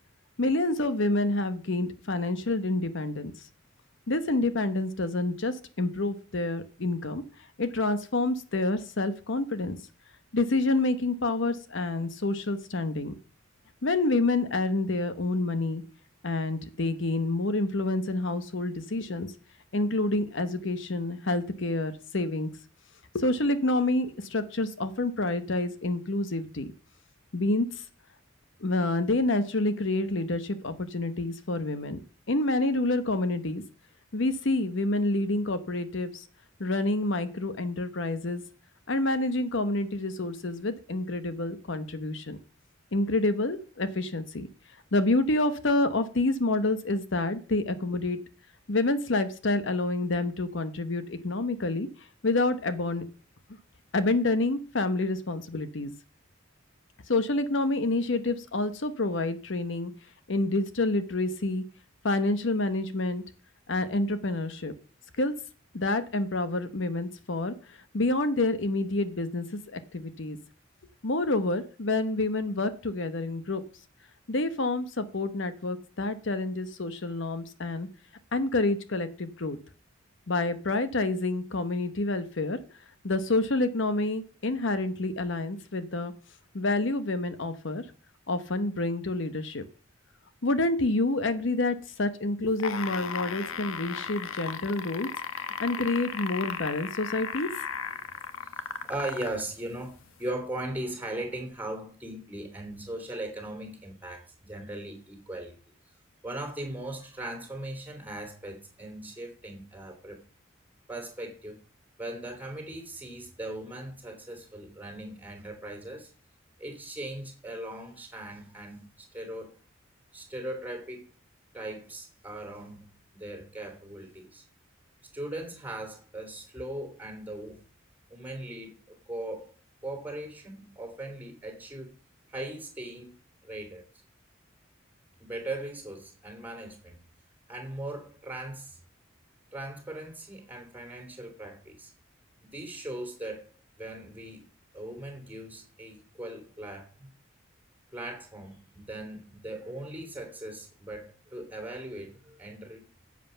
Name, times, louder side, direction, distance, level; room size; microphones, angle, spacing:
voice 1, 0.4-3.5 4.1-7.2 7.6-9.8 10.3-13.2 13.8-15.8 16.2-19.3 19.7-22.5 23.1-26.7 27.3-27.8 28.6-32.0 32.3-33.6 34.1-36.2 36.6-38.4 38.9-42.4 42.9-44.5 44.9-48.2 48.7-51.9 52.2-53.0 53.9-55.9 57.1-59.9 60.3-61.6 62.0-63.2 63.7-64.7 65.2-65.3 65.7-69.5 69.7-70.4 71.0-73.6 74.3-77.9 78.3-79.6 80.3-82.6 83.0-86.1 86.5-87.9 88.3-89.6 90.4-95.1 95.6-97.5, left 2 dB, 65° left, 0.9 m, -28 dB
sound 1, 92.5-99.4 100.3-100.4, left 6 dB, 90° left, 1.1 m, -36 dB
voice 2, 98.4-105.5 106.2-110.2 110.9-111.6 112.0-116.1 116.6-119.5 120.1-121.0 121.5-124.4 125.1-127.6 128.1-129.5 129.8-131.9 132.3-133.2 133.4-133.8 135.2-137.0 137.5-138.8 139.5-141.9 142.4-143.5 143.8-144.4 144.7-147.1 147.9-152.8, right 1 dB, 10° right, 3.2 m, -39 dB
11.0 x 7.7 x 5.7 m
head